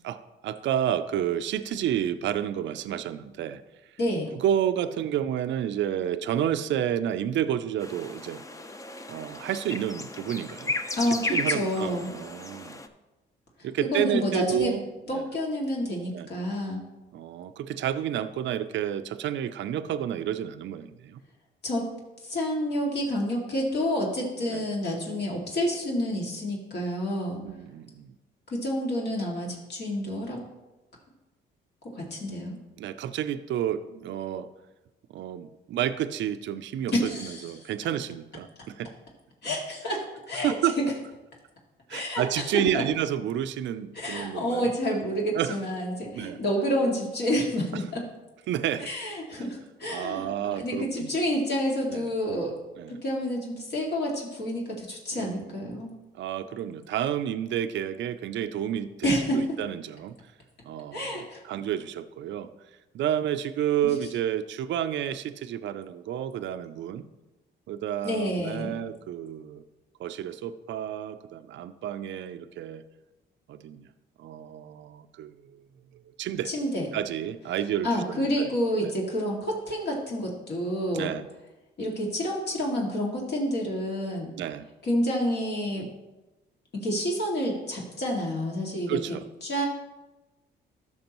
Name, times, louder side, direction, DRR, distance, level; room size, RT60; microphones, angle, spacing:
voice 1, 0.0-3.6 4.3-8.4 9.1-10.7 11.1-12.8 13.6-14.8 15.1-15.3 16.1-16.3 17.1-21.2 24.5-24.7 27.3-28.1 32.8-34.5 35.1-38.9 40.4-40.8 41.9-44.7 45.3-45.6 46.1-46.4 48.5-48.9 49.9-51.1 51.9-52.1 52.8-53.0 55.1-55.5 56.2-60.2 60.6-61.1 61.5-62.5 62.9-67.0 67.7-69.6 70.0-72.8 73.5-73.9 74.2-75.6 76.2-76.5 76.9-78.5 78.8-78.9 80.9-81.3 84.4-84.7 85.8-85.9 88.9-89.2, right 10 dB, 70° right, 10 dB, 0.5 m, -30 dB
sound 1, 7.8-12.9, left 2 dB, 15° left, 0.6 m, -34 dB
voice 2, 11.0-12.1 13.6-14.7 15.1-16.8 21.6-21.9 22.2-27.4 28.5-30.4 31.9-32.6 36.9-37.7 39.4-40.9 41.9-42.8 43.9-48.0 48.8-50.3 50.5-52.5 52.9-55.9 59.0-59.4 60.9-61.4 63.9-64.1 68.0-68.7 76.4-76.9 77.8-81.1 81.8-84.3 84.8-85.8 86.8-89.0 89.4-89.7, equal, 60° left, -2 dB, 2.2 m, -29 dB
13.0 x 5.9 x 3.0 m, 1.1 s
cardioid pair, 90°, 20 cm